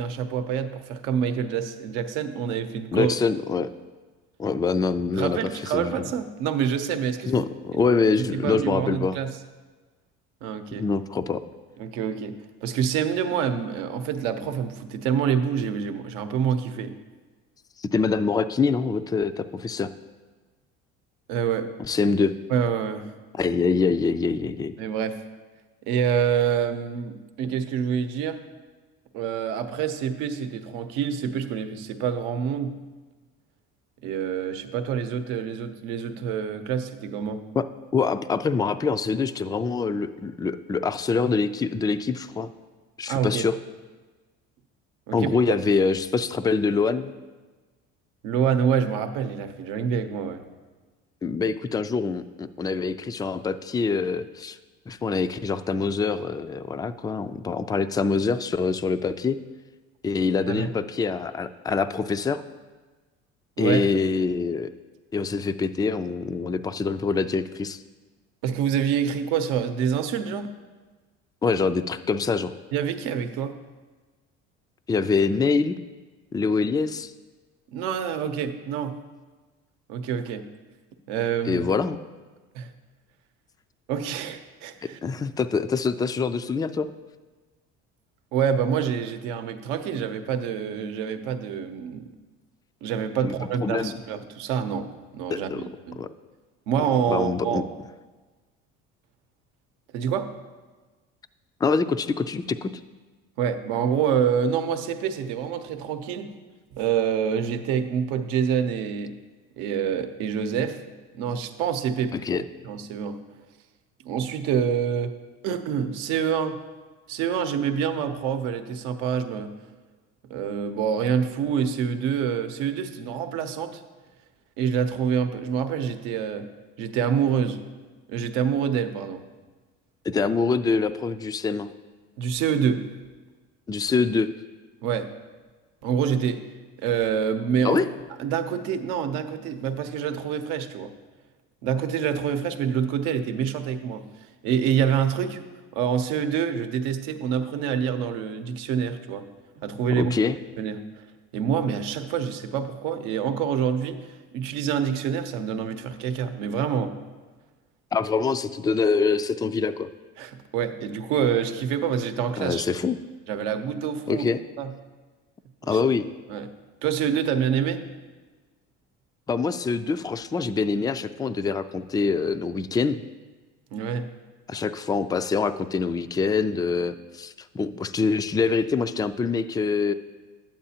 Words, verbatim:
un chapeau à paillettes pour faire comme Michael Jas- Jackson, on avait fait de quoi? Jackson, ouais. Ouais, bah non, Tu te nous, on n'a pas rappelles, tu fait te ça. rappelles pas de ça? Non, mais je sais, mais excuse-moi. Non, ouais, mais je, T'étais pas non, je venu me voir rappelle notre pas. classe. Ah, ok. Non, je crois pas. Ok, ok. Parce que C M deux, moi, elle m- euh, en fait, la prof, elle me foutait tellement les boules, j'ai j'ai- j'ai un peu moins kiffé. C'était Madame Morakini, non, votre, ta professeure, Euh, ouais. en C M deux. Ouais, ouais, ouais. Aïe, aïe, aïe, aïe, aïe, aïe, aïe. Mais bref. Et, euh, et qu'est-ce que je voulais dire? Euh, après, C P, c'était tranquille. C P, je connaissais pas grand monde. Et euh, je sais pas, toi, les autres, les autres, les autres euh, classes, c'était comment? Ouais, ouais, ap- après, je me rappelais en C E deux, j'étais vraiment euh, le, le, le harceleur de l'équipe, de l'équipe, je crois. Je suis Ah, pas ok. sûr. En Ok, gros, il y avait, euh, je sais pas si tu te rappelles de Lohan. Lohan, ouais, je me rappelle, il a fait Drawing Day avec moi, ouais. Bah écoute, un jour, on, on- on avait écrit sur un papier, euh, je crois, on avait écrit genre ta Moser, euh, voilà quoi, on, par- on parlait de sa Moser sur, sur le papier, et il a donné le Ouais. papier à, à, à la professeure, Ouais. et, et on s'est fait péter, on, on est parti dans le bureau de la directrice. Parce que vous aviez écrit quoi sur des insultes, genre? Ouais, genre des trucs comme ça, genre. Il y avait qui avec toi? Il y avait Neil, Léo Eliès, Non, non, ok, non. Ok, ok. et Euh, voilà. ok. T'as, t'as, t'as ce, t'as ce genre de souvenir, toi? Ouais, bah moi j'ai- j'étais un mec tranquille, j'avais pas de j'avais pas de j'avais pas de Pas de problème problème. d'harceleur, tout ça, non, non, jamais. Euh, ouais. Moi Bah, en, on, on- en- t'as dit quoi? Non, vas-y, continue, continue, je t'écoute. Ouais, bah en gros, euh, non, moi C P c'était vraiment très tranquille. Euh, j'étais avec mon pote Jason et, et, euh, et Joseph. Non, je suis pas en C P Ok. plutôt, en C E un. Ensuite, euh, C E un, C E un j'aimais bien ma prof, elle était sympa, je me, Euh, bon, rien de fou. Et C E deux, euh, C E deux c'était une remplaçante. Et je la trouvais un peu. Je me rappelle, j'étais euh, j'étais amoureuse. J'étais amoureux d'elle, pardon. T'étais amoureux de la prof du C M un, Du C E deux. du C E deux. Ouais. En gros, j'étais. euh, mais Ah en fait, ouais? d'un côté, non, d'un côté, bah, parce que je la trouvais fraîche, tu vois. D'un côté, je la trouvais fraîche, mais de l'autre côté, elle était méchante avec moi. Et et il y avait un truc, euh, en C E deux, je détestais, on apprenait à lire dans le dictionnaire, tu vois, à trouver les mots Ok. dans le dictionnaire. Et moi, mais à chaque fois, je sais pas pourquoi, et encore aujourd'hui, utiliser un dictionnaire, ça me donne envie de faire caca. Mais vraiment. Ah, vraiment, ça te donne euh, cette envie-là, quoi. Ouais, et du coup, euh, je kiffais pas parce que j'étais en Ah, classe, c'est fou. j'avais la goutte au front. tout Ok. ça. Ah bah oui. Ouais. Toi, C E deux, t'as bien aimé? Bah moi, C E deux, franchement, j'ai bien aimé. À chaque fois, on devait raconter euh, nos week-ends. Ouais. À chaque fois, on passait, on racontait nos week-ends. euh. Bon, moi, je te, je te dis la vérité, moi, j'étais un peu le mec. euh,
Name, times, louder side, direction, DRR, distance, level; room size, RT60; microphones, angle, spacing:
voice 1, 0.0-3.1 5.2-7.4 8.2-9.4 10.4-10.9 11.8-16.9 21.3-21.7 22.5-23.1 24.8-25.2 25.8-28.4 29.1-32.8 34.0-37.4 43.1-43.4 45.1-45.3 48.2-50.4 60.5-60.7 63.6-63.8 68.4-70.5 72.7-73.6 77.7-79.0 79.9-80.4 81.1-81.7 82.5-82.7 83.9-85.0 88.3-92.1 92.8-96.0 96.7-97.7 99.9-100.3 103.4-106.3 106.7-109.1 109.6-110.8 111.1-112.2 112.6-113.2 114.0-115.1 115.4-116.6 117.1-119.5 120.3-123.8 124.6-126.5 126.8-127.6 128.1-129.2 132.2-132.8 134.8-135.1 135.8-136.4 136.8-137.9 138.2-140.9 141.6-144.0 144.4-145.4 145.7-149.3 149.6-150.2 150.6-150.8 151.3-154.1 154.3-156.9 160.2-162.7 163.3-164.3 164.6-164.7 165.6-165.8 166.3-166.5 166.8-167.8 173.7-174.1, right 8 dB, 80° right, 8 dB, 0.8 m, -26 dB
voice 2, 2.9-3.7 4.4-5.9 7.3-9.2 10.8-11.4 17.8-19.9 21.8-22.3 23.4-24.7 37.6-37.7 37.9-42.5 43.0-43.5 45.1-47.1 51.2-54.6 54.9-59.4 60.0-62.4 63.6-64.7 65.1-67.8 71.4-72.5 74.9-75.7 76.3-77.1 81.5-82.0 85.0-86.9 93.2-93.3 93.6-93.9 95.3-95.6 96.0-96.1 97.1-97.6 101.6-102.7 112.1-112.4 130.0-131.7 133.7-134.3 137.6-137.8 149.9-150.4 157.9-159.9 162.4-163.0 164.1-164.4 165.7-166.0 169.3-173.0 174.5-179.9, left 4 dB, 15° left, 12 dB, 0.3 m, -25 dB
11.5 x 8.9 x 2.8 m, 1.3 s
supercardioid pair, 85°, 32 cm